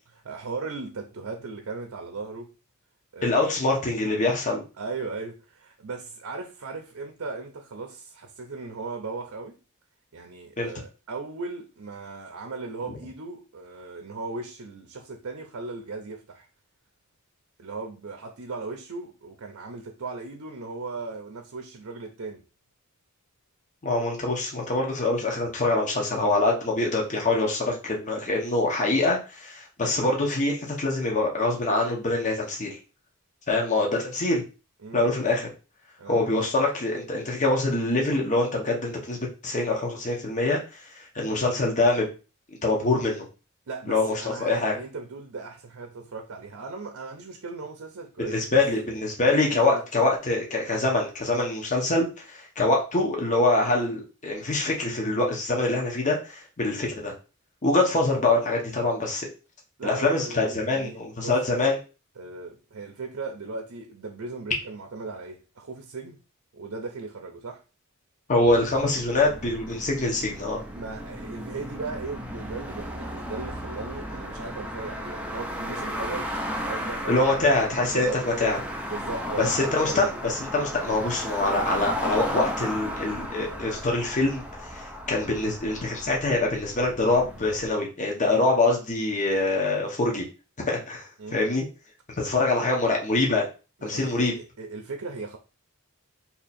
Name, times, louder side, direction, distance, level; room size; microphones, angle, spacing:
voice 1, 0.2-2.5 3.1-3.6 4.5-9.6 10.1-16.5 17.6-22.4 34.8-35.1 36.0-36.4 43.7-48.6 49.5-49.8 59.8-61.6 62.2-66.2 66.5-67.6 70.7-77.4 77.9-78.3 78.9-80.2 91.2-91.4 92.6-92.8 93.8-95.4, right 3 dB, 70° right, 0.6 m, -37 dB
voice 2, 3.2-4.6 10.6-10.7 23.8-32.8 33.5-34.4 34.9-35.5 36.1-42.1 42.6-43.3 43.9-44.1 44.4-44.8 48.2-57.1 57.6-59.3 59.8-61.8 68.3-70.6 77.1-78.6 79.4-90.2 90.6-91.7 92.2-93.5 93.8-94.4, left 2 dB, 35° left, 0.9 m, -24 dB
sound 1, 68.5-87.7, equal, 5° right, 0.4 m, -35 dB
2.8 x 2.8 x 4.1 m
head